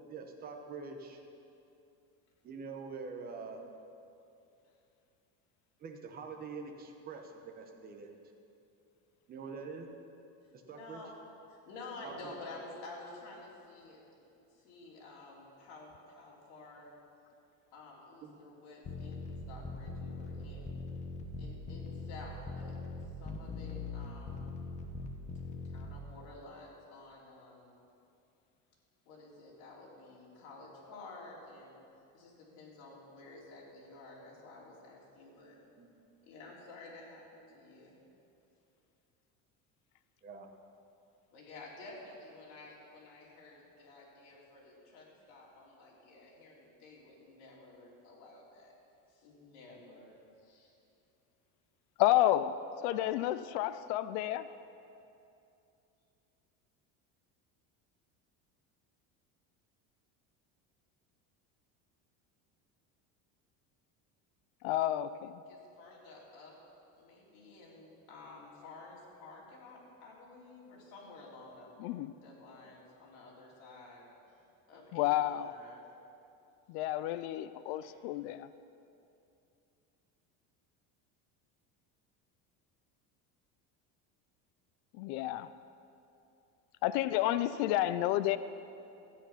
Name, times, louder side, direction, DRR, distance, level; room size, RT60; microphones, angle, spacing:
voice 1, 0.1-1.2 2.4-3.6 5.8-8.1 9.3-9.9 10.5-11.0 12.0-12.3 18.2-18.4 35.8-35.9 40.2-40.5, right 5 dB, 25° right, 3 dB, 1.0 m, -45 dB
voice 2, 10.6-11.1 11.5-14.0 14.5-16.9 17.7-20.8 21.4-22.8 23.2-24.5 25.6-27.7 29.0-31.8 32.1-35.6 36.2-38.0 41.3-48.7 49.1-50.7 65.5-66.6 67.0-71.7 72.2-74.0 74.3-75.8 77.8-77.9, left 2 dB, 70° left, -4 dB, 3.4 m, -51 dB
sound 1, 18.8-25.9, left 4 dB, 20° left, 0.8 m, -41 dB
voice 3, 52.0-54.5 64.6-65.4 71.8-72.2 74.9-75.6 76.7-78.5 84.9-85.5 86.8-88.4, left 14 dB, 85° left, 13 dB, 0.5 m, -30 dB
13.0 x 9.1 x 5.7 m, 2.7 s
cardioid pair, 170°, 36 cm